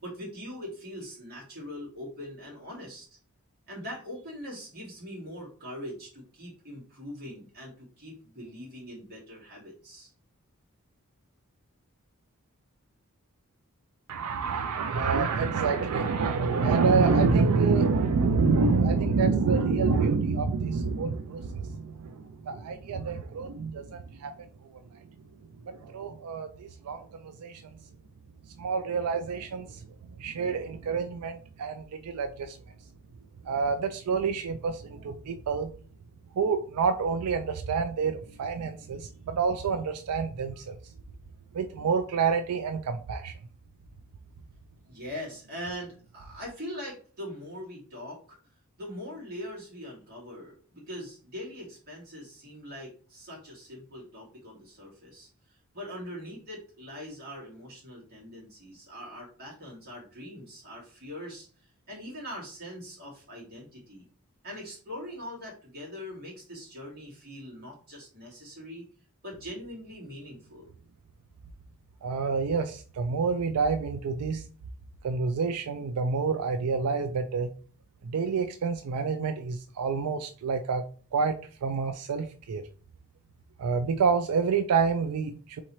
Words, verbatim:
But with you, it feels natural, open, and honest. And that openness gives me more courage to keep improving and to keep believing in better habits. Yeah, exactly. And uh, I think uh, I think that's the real beauty of this whole process. The idea that growth doesn't happen overnight, but through uh, these long conversations, small realizations, shared encouragement, and little adjustments uh, that slowly shape us into people who not only understand their finances but also understand themselves with more clarity and compassion. Yes, and I feel like the more we talk, the more layers we uncover because daily expenses seem like such a simple topic on the surface. But underneath it lies our emotional tendencies, our, our patterns, our dreams, our fears, and even our sense of identity. And exploring all that together makes this journey feel not just necessary, but genuinely meaningful. Uh, yes, the more we dive into this conversation, the more I realize that uh, daily expense management is almost like a quiet from a self care. Uh, because every time we choose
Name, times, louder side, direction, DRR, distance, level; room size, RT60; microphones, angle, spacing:
voice 1, 0.0-3.1 3.7-10.1 44.9-48.4 48.8-64.0 64.4-68.8 69.2-70.7, equal, 45° right, -4 dB, 2.2 m, -42 dB
voice 2, 14.1-24.5 25.6-27.6 28.6-29.9 30.2-32.6 33.4-35.7 36.4-40.8 41.5-43.4 72.0-74.5 75.0-77.5 78.0-80.8 81.1-82.7 83.6-85.6, right 5 dB, 90° right, 8 dB, 0.4 m, -27 dB
4.2 x 3.7 x 3.1 m, 0.41 s
head